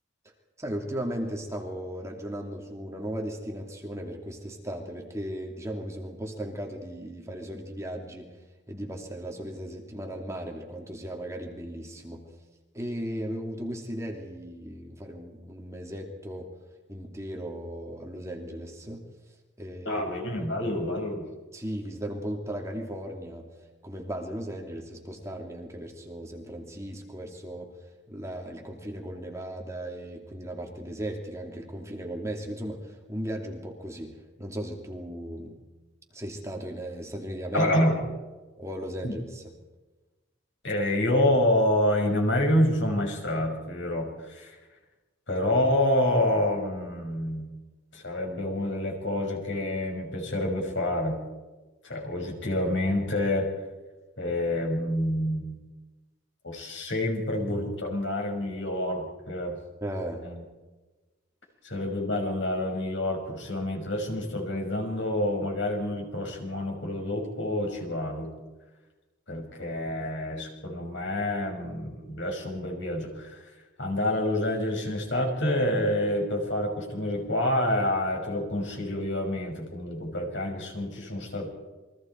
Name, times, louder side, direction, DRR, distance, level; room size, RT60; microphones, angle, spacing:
voice 1, 0.2-8.4 8.7-12.3 12.7-16.5 16.9-19.0 19.6-20.0 20.4-20.5 21.5-23.5 23.8-35.6 36.1-37.7 38.6-39.5 59.8-60.2, right 1 dB, 15° right, 1 dB, 2.7 m, -36 dB
voice 2, 19.8-21.3 37.5-38.0 39.0-39.1 40.6-44.6 45.3-47.5 47.9-51.2 51.8-53.5 54.2-55.6 56.4-59.6 60.2-60.4 61.6-68.3 69.3-81.5, left 1 dB, 65° left, 1 dB, 6.0 m, -28 dB
28.5 x 23.0 x 4.7 m, 1.2 s
head